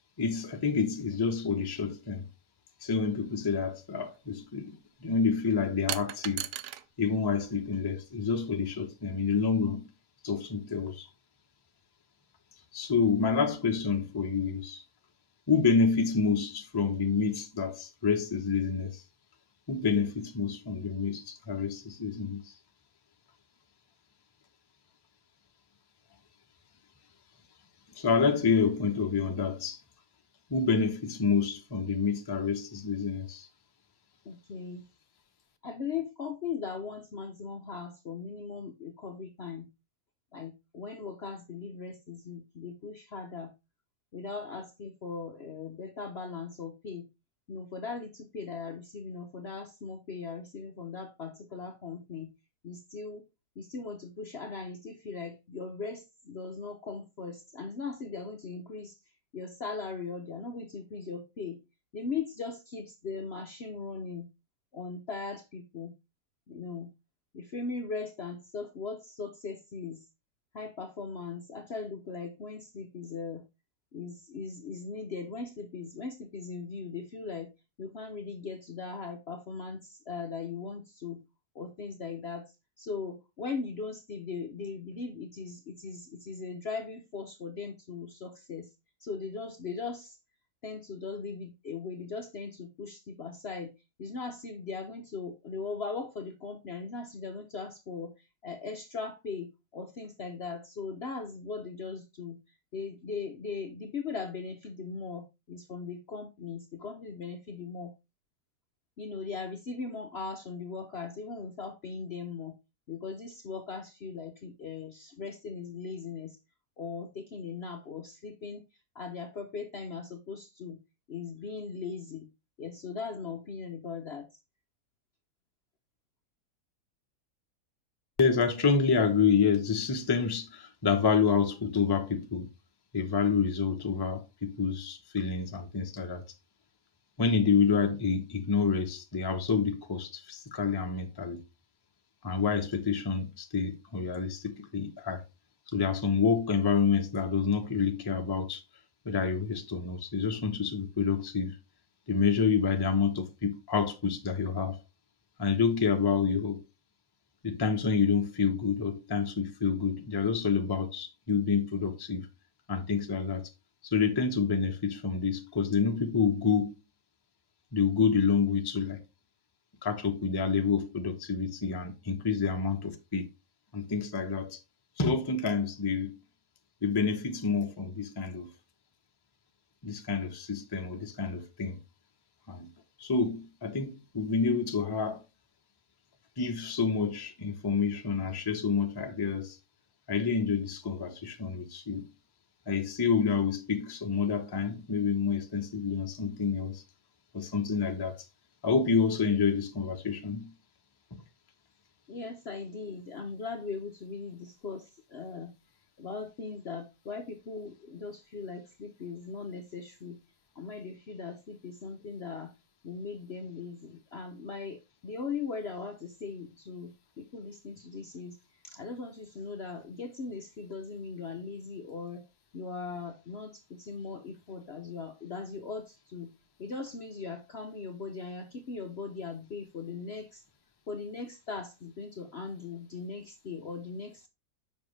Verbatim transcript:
It's I think it's it's just for the short term. So when people say that uh, it's good, when they feel like they are active even while sleeping less, it's just for the short term. In the long run, it often tells. So my last question for you is, who benefits most from the myth that rest is laziness? Who benefits most from the myth that rest is laziness? So I'd like to hear your point of view on that. Who benefits most from the myth that rest is laziness? Okay. I believe companies that want maximum hours for minimum recovery time, like when workers believe rest is weak, they push harder without asking for a better balance of pay. You know, for that little pay that you're receiving or for that small pay you're receiving from that particular company, you still you still want to push harder and you still feel like your rest does not come first. And it's not as if they're going to increase your salary or they're not going to increase your pay. The meat just keeps the machine running on tired people. You know, reframing rest and suc- what success is, high performance actually look like when sleep is a is is is needed, when sleep is when sleep is in view, they feel like you can't really get to that high performance uh, that you want to, or things like that. So when you don't sleep, they they believe it is it is it is a driving force for them to success. So they just they just tend to just leave it away, they just tend to push sleep aside. It's not as if they are going to they will overwork for the company, and it's not as if they're going to ask for uh, extra pay or things like that. So that's what they just do. They they they the people that benefit the more is from the companies. The companies benefit the more. You know, they are receiving more hours from the workers even without paying them more, because these workers feel like uh, resting is laziness, or taking a nap or sleeping at the appropriate time as supposed to is being lazy. Yes, so that's my opinion about that. Yes, I strongly agree. Yes, the systems that value output over people, they value result over people's feelings and things like that. When individuals i- ignore rest, they absorb the cost physically and mentally, and why expectations stay unrealistically high. So there are some work environments that does not really care about whether you rest or not. They just want you to be productive. They measure you by the amount of people outputs that you have, and they don't care about your the times when you don't feel good or times we feel good. They're just all about you being productive and things like that. So they tend to benefit from this because they know people will go they will go the long way to like catch up with their level of productivity and increase the amount of pay and things like that. So oftentimes they they benefit more from this kind of this kind of system or this kind of thing. And so I think we've been able to have give so much information and share so much ideas. I really enjoyed this conversation with you. I see that we speak some other time, maybe more extensively on something else or something like that. I hope you also enjoyed this conversation. Yes, I did. I'm glad we're able to really discuss uh, about things that why people just feel like sleep is not necessary, and why they feel that sleep is something that will make them lazy. And my the only word I want to say to people listening to this is, I just want you to know that getting the sleep doesn't mean you are lazy or you are not putting more effort as you are as you ought to. It just means you are calming your body and you are keeping your body at bay for the next for the next task is going to handle the next day or the next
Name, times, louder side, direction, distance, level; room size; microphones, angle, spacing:
voice 1, 0.2-2.3 2.8-6.4 7.0-9.9 10.2-11.1 12.7-14.8 15.5-19.0 19.7-22.5 28.0-29.8 30.5-33.5 128.2-132.5 132.9-136.2 137.2-141.4 142.2-145.2 145.7-148.6 149.0-151.5 152.1-154.8 155.4-156.6 157.4-162.3 162.7-163.4 163.8-166.7 167.7-169.0 169.8-173.3 173.7-174.6 175.0-176.2 176.8-178.5 179.8-181.8 182.5-182.7 183.0-185.2 186.4-189.6 190.1-192.0 192.7-196.8 197.3-198.2 198.6-200.5, left 5 dB, 20° left, 0.6 m, -28 dB
sound 1, 4.0-4.1 5.9-6.9 7.2-8.0, right 12 dB, 80° right, 1.1 m, -37 dB
voice 2, 34.3-34.8 35.6-39.7 40.3-43.5 44.1-47.1 47.5-52.3 52.6-53.2 53.6-58.9 59.3-61.6 61.9-64.3 64.7-65.9 66.5-66.9 67.3-70.0 70.5-73.4 73.9-77.5 77.8-81.2 81.6-82.4 82.8-88.7 89.0-90.2 90.6-93.7 94.0-98.1 98.4-102.4 102.7-107.9 109.0-112.5 112.9-116.4 116.8-118.6 119.0-120.8 121.1-122.3 122.6-124.3 202.1-204.8 205.1-205.5 206.0-210.2 210.6-212.5 212.8-218.3 218.6-222.2 222.5-226.3 226.6-230.4 230.9-234.3, left 5 dB, 55° left, 0.8 m, -39 dB
7.3 x 5.7 x 3.2 m
omnidirectional pair, 1.7 m